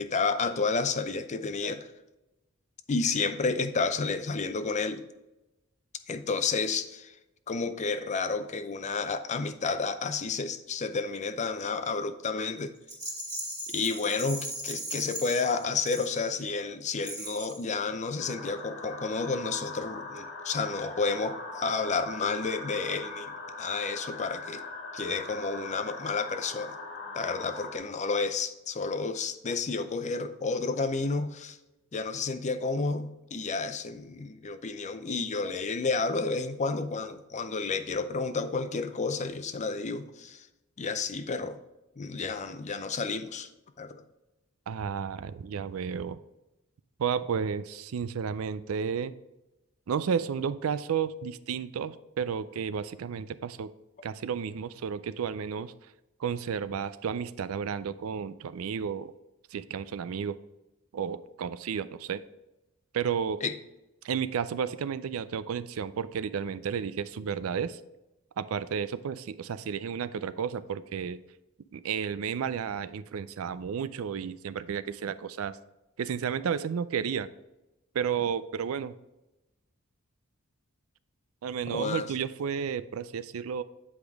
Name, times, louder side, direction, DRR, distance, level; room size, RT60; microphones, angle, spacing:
voice 1, 0.0-1.9 2.9-5.0 6.1-7.1 7.5-12.7 13.7-24.6 24.9-26.8 27.1-31.6 31.9-40.5 40.8-41.6 42.0-43.5 43.8-44.0 63.4-63.5 81.7-82.1, left 4 dB, 35° left, 10 dB, 0.5 m, -31 dB
Rattle, 12.9-16.5 17.0-17.7, equal, 20° right, 1.7 m, -38 dB
sound 1, 18.2-27.8, left 3 dB, 60° left, 1.6 m, -41 dB
voice 2, 44.7-46.2 47.0-49.1 49.9-53.7 54.0-55.7 56.2-59.1 59.5-60.4 60.9-62.2 62.9-63.4 64.0-67.8 68.4-71.2 71.7-75.6 76.0-77.3 77.9-78.9 81.4-83.6, right 7 dB, 80° right, 15 dB, 0.4 m, -32 dB
8.2 x 5.0 x 3.5 m, 0.98 s
head